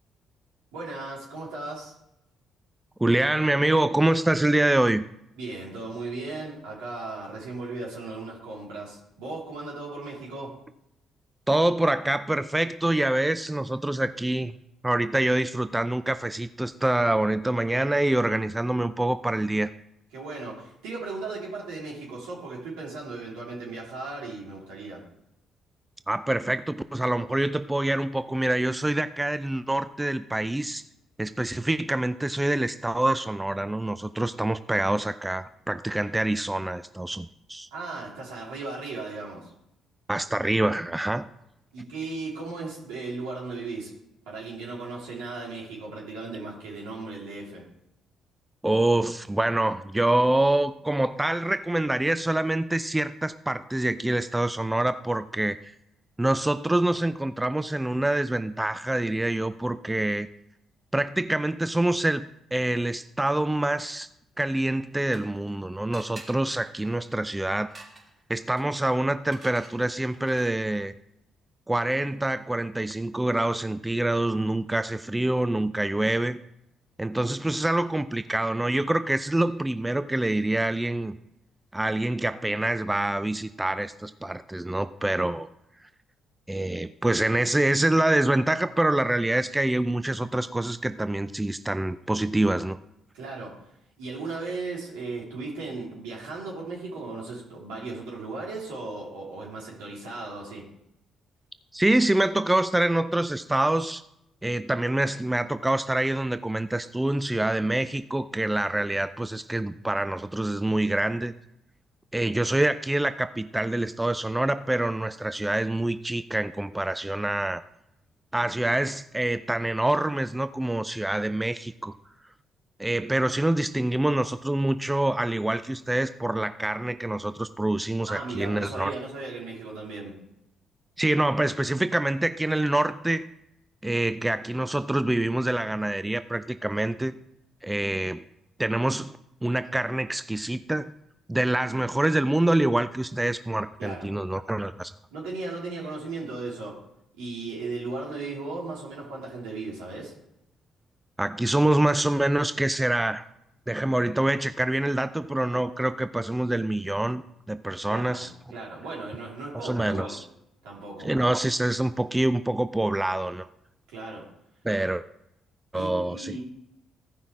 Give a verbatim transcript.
Buenas, ¿cómo estás? Julián, mi amigo, ¿cómo estás el día de hoy? Bien, todo muy bien. Acá recién volví a hacer algunas compras. ¿Vos cómo anda todo por México? Todo por acá perfecto, ya ves, nosotros aquí, ahorita yo disfrutando un cafecito esta bonita mañana y organizándome un poco para el día. Qué bueno. Te iba a preguntar de qué parte de México sos porque estoy pensando eventualmente en viajar y me gustaría. Ah, perfecto, pues a lo mejor yo te puedo guiar un poco. Mira, yo soy de acá del norte del país, específicamente soy del estado de Sonora, ¿no? Nosotros estamos pegados acá, prácticamente a Arizona, de Estados Unidos. Ah, estás arriba, arriba, digamos. Hasta arriba, ajá. ¿Y qué, cómo es el lugar donde vivís? Para alguien que no conoce nada de México, prácticamente más que de nombre el D F. Uf, bueno, yo como tal recomendaría solamente ciertas partes de aquí del estado de Sonora porque nosotros nos encontramos en una desventaja, diría yo, porque prácticamente somos el, el estado más caliente del mundo, ¿no? Nosotros aquí en nuestra ciudad estamos a una temperatura siempre de cuarenta, cuarenta y cinco grados centígrados, nunca hace frío, nunca llueve. Entonces, pues es algo complicado, ¿no? Yo creo que eso es lo primero que le diría a alguien, a alguien que apenas va a visitar estas partes, ¿no? Pero, eh, pues en ese, esa es la desventaja, pero la realidad es que hay muchas otras cosas que también sí están positivas, ¿no? Claro. ¿Y alguna vez eh, estuviste en- viajando por México? ¿Conoces varios otros lugares o, o- o es más sectorizado así? Sí, sí me ha tocado estar en otros estados. Eh, también me, has- me ha tocado estar ahí donde comentas tú, en Ciudad de México, que la realidad pues es que para nosotros es muy grande. Eh, yo soy de aquí de la capital del estado de Sonora, pero nuestra ciudad es muy chica en comparación a, a ciudades eh, tan enormes, ¿no? Como Ciudad de México. Eh, pero sí nos distinguimos nosotros mucho, al igual que ustedes, por la carne que nosotros producimos Ah, aquí mira, en no el sabía, norte. no sabía que en México también. Sí, no, pues específicamente aquí en el norte, eh, que aquí nosotros vivimos de la ganadería prácticamente, eh, tenemos una carne exquisita, de las mejores del mundo, al igual que ustedes como Claro. argentinos, ¿no? Con el caso. No tenía, no tenía conocimiento de eso. ¿Y eh, del lugar donde vivís vos, más o menos cuánta gente vive, sabes? Aquí somos más o menos, ¿qué será? Déjame, ahorita voy a checar bien el dato, pero no creo que pasemos del millón de personas, Claro, claro. Bueno, no, es no es más o poco igual, menos. Sí, tampoco. no, sí es un poquillo, un poco poblado, ¿no? Claro. Pero, pero sí. Y,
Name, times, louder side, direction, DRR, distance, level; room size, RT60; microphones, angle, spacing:
voice 1, 0.7-1.9 5.4-10.6 20.1-25.0 37.7-39.5 41.7-43.9 44.2-47.6 93.1-93.5 94.0-100.6 128.1-130.1 143.8-144.1 145.1-146.8 147.2-150.1 157.9-160.2 160.6-161.1 163.9-164.3 165.7-166.4, right 3 dB, 80° right, -4 dB, 3.3 m, -36 dB
voice 2, 3.0-5.0 11.5-14.5 14.8-19.7 26.1-30.8 31.2-37.7 40.1-41.3 48.6-55.7 56.2-60.3 60.9-64.1 64.4-67.8 68.3-70.9 71.7-76.4 77.0-81.2 81.7-85.5 86.5-92.8 101.7-104.0 104.4-111.3 112.1-117.6 118.3-121.9 122.8-128.9 131.0-133.3 133.8-137.2 137.6-138.2 138.6-140.9 141.3-144.9 151.2-153.2 153.7-157.2 157.5-158.3 159.6-160.2 161.0-163.5 164.6-165.0 165.7-166.3, right 1 dB, 15° right, 12 dB, 0.5 m, -26 dB
sound 1, 64.7-65.6 65.9-70.8, right 2 dB, 30° right, 2.0 m, -50 dB
15.0 x 5.6 x 4.7 m, 0.81 s
hypercardioid pair, 50°, 0 cm